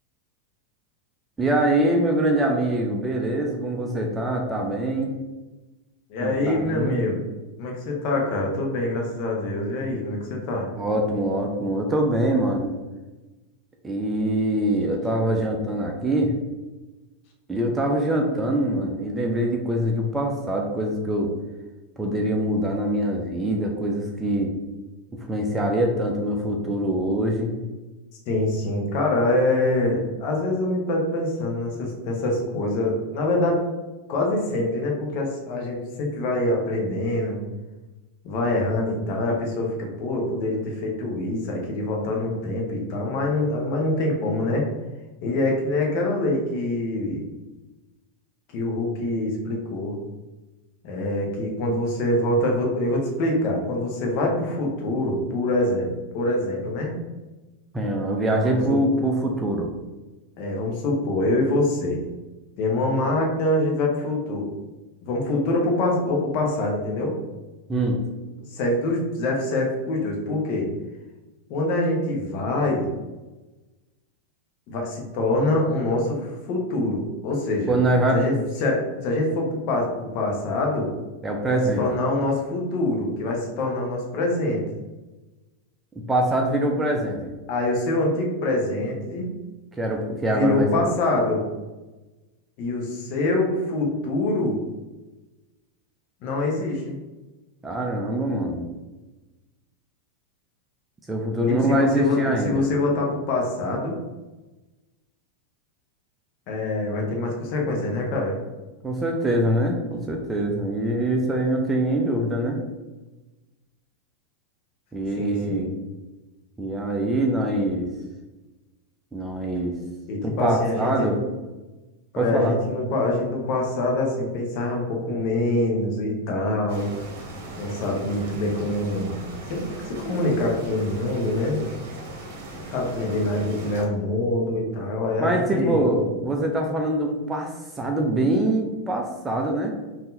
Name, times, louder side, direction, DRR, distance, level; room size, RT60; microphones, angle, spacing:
voice 1, 1.4-5.1 6.2-7.0 10.8-12.7 13.8-16.3 17.5-21.3 22.0-24.5 25.1-27.6 57.7-59.7 67.7-68.0 77.7-78.4 81.2-81.8 86.0-87.3 89.7-90.8 97.6-98.7 101.1-102.6 108.8-112.6 114.9-115.8 116.6-117.9 119.1-119.8 120.2-121.2 122.2-122.5 135.2-139.7, right 1 dB, 10° right, 1 dB, 0.5 m, -24 dB
voice 2, 6.1-7.2 7.6-10.7 28.3-33.6 34.1-37.4 38.2-44.6 45.2-47.2 48.5-50.0 50.8-55.9 56.1-56.9 58.4-58.8 60.4-62.0 62.6-64.5 65.0-67.2 68.5-70.7 71.5-72.9 74.7-77.7 78.1-78.3 78.6-80.9 81.5-84.6 87.5-89.3 90.3-91.5 92.6-94.6 96.2-97.0 101.5-104.0 106.5-108.4 115.2-115.7 120.1-121.1 122.1-126.9 127.6-129.2 129.5-131.7 132.7-135.8, left 2 dB, 45° left, 0 dB, 1.0 m, -25 dB
sound 1, 126.7-133.8, right 2 dB, 45° right, 1.0 m, -39 dB
5.5 x 2.7 x 2.6 m, 1.1 s
figure-of-eight pair, 90°, 0 cm